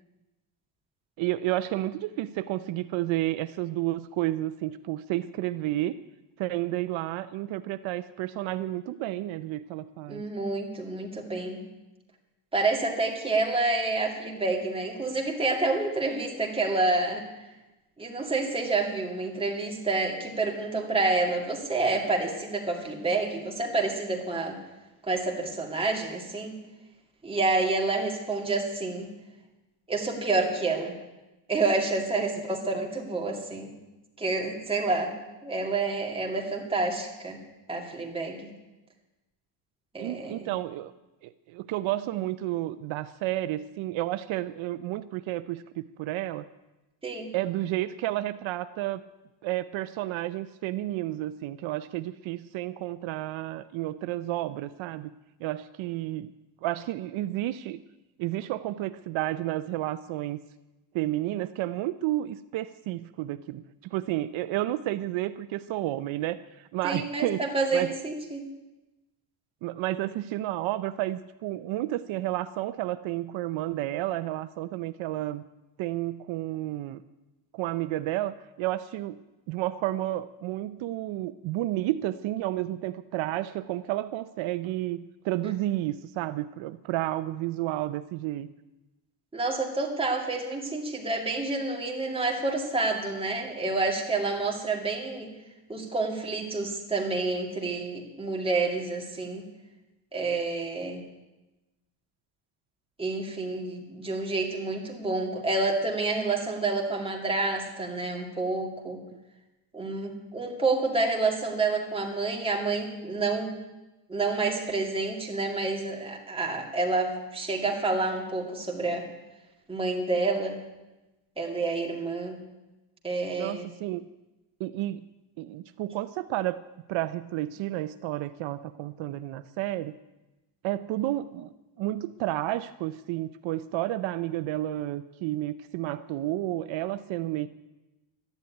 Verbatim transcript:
E eu, eu acho que é muito difícil você conseguir fazer essas duas coisas, assim, tipo, você escrever, você ainda ir lá e interpretar esse personagem muito bem, né, do jeito que ela faz. Muito, muito bem. Parece até que ela é a Fleabag, né? Inclusive tem até uma entrevista que ela, e não sei se você já viu, uma entrevista que perguntam pra ela: "Você é parecida com a Fleabag? Você é parecida com a com essa personagem assim?" E aí ela responde assim: "Eu sou pior que ela." Eu acho essa resposta muito boa, assim. Que, sei lá, ela é, ela é fantástica, a Fleabag. En- É... Então, eu- eu- o que eu gosto muito da série, assim, eu acho que é, é muito porque é por escrito por ela, Sim, é do jeito que ela retrata é, personagens femininos, assim, que eu acho que é difícil você encontrar em outras obras, sabe? Eu acho que, eu acho que existe, existe uma complexidade nas relações femininas que é muito específico daquilo. Tipo assim, eu, eu não sei dizer porque sou homem, né? Mas, sim, mas tá mas fazendo sentido. mas assistindo a obra faz, tipo, muito assim a relação que ela tem com a irmã dela, a relação também que ela tem com, com a amiga dela, e eu acho de uma forma muito bonita, assim, e ao mesmo tempo trágica, como que ela consegue traduzir isso, sabe, para algo visual desse jeito. Nossa, total, fez muito sentido. É bem genuíno e não é forçado, né? Eu acho que ela mostra bem os conflitos também entre mulheres, assim. É... Enfim, de um jeito muito bom. Ela também, a relação dela com a madrasta, né? Um pouco. um, um pouco da relação dela com a mãe, a mãe não não mais presente, né? Mas a- a- ela chega a falar um pouco sobre a mãe dela, ela e a irmã. Nossa, É, assim, e, e- e, tipo, quando você para para refletir na história que ela tá contando ali na série, é tudo muito trágico, assim, tipo, a história da amiga dela que meio que se matou, ela sendo meio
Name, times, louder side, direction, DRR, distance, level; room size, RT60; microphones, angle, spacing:
voice 1, 1.2-5.9 6.4-10.2 40.0-40.9 41.2-46.5 47.3-49.0 49.4-55.1 55.4-56.3 56.6-57.8 58.2-60.4 60.9-67.4 67.7-67.9 69.6-75.5 75.8-77.0 77.5-79.2 79.5-88.5 123.4-124.1 124.6-125.0 125.4-126.6 126.9-129.9 130.6-137.5, right 15 dB, 75° right, 12 dB, 0.7 m, -31 dB
voice 2, 10.1-11.6 12.5-17.2 18.0-24.6 25.1-26.5 27.2-29.1 29.9-30.9 31.5-33.7 34.2-35.2 35.4-37.4 37.7-38.4 39.9-40.5 47.0-47.3 66.8-68.4 85.4-85.5 89.3-95.3 95.7-99.4 100.1-101.0 103.0-109.0 109.7-113.5 114.1-119.1 119.7-120.6 121.4-122.4 123.0-123.6, right 3 dB, 10° right, -1 dB, 2.4 m, -28 dB
12.5 x 10.5 x 9.3 m, 1.0 s
cardioid pair, 165°, 47 cm